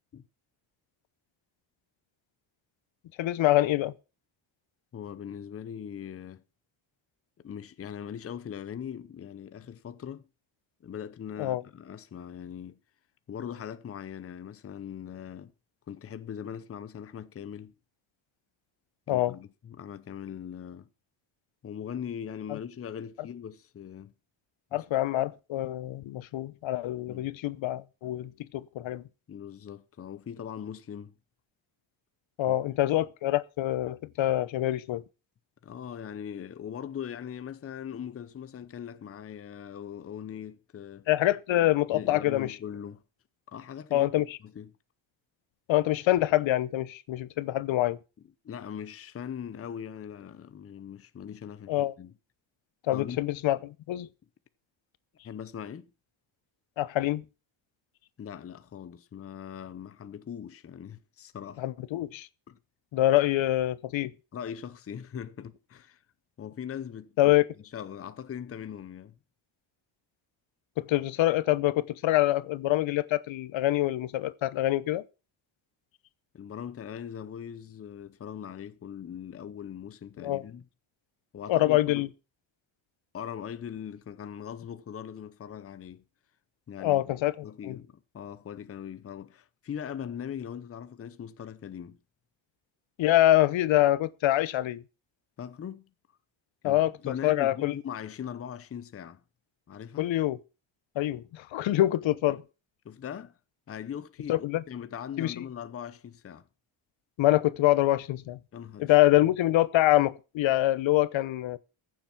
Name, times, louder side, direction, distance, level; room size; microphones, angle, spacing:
voice 1, 3.2-3.9 11.4-11.6 19.1-19.3 24.7-29.0 32.4-35.0 41.1-42.6 43.9-44.4 45.7-48.0 51.7-51.9 52.9-54.1 56.8-57.2 61.6-62.3 62.9-64.1 67.2-67.4 70.8-75.0 80.2-80.4 81.5-82.1 86.8-87.8 93.0-94.8 96.6-96.9 97.2-97.7 100.0-100.4 101.0-102.4 104.3-104.6 105.2-105.4 107.2-108.4 108.8-111.6, left 15 dB, 75° left, 0.9 m, -25 dB
voice 2, 4.9-6.4 7.4-10.2 10.8-12.8 13.3-15.5 15.9-17.7 19.1-20.9 21.6-24.1 24.7-24.8 27.1-27.3 29.3-31.1 32.5-32.6 35.6-41.1 41.9-43.0 43.5-44.1 44.4-44.7 48.4-52.1 52.9-53.2 55.2-55.9 58.2-61.7 62.5-62.6 64.3-66.0 66.4-67.4 67.7-69.1 76.3-80.6 81.3-82.1 83.1-86.0 86.7-87.0 87.4-92.0 95.4-95.9 96.6-99.2 99.7-100.1 102.3-102.4 102.8-103.3 103.7-106.4 108.5-108.9, left 8 dB, 30° left, 0.8 m, -40 dB
15.0 x 7.5 x 5.9 m
cardioid pair, 155°, 47 cm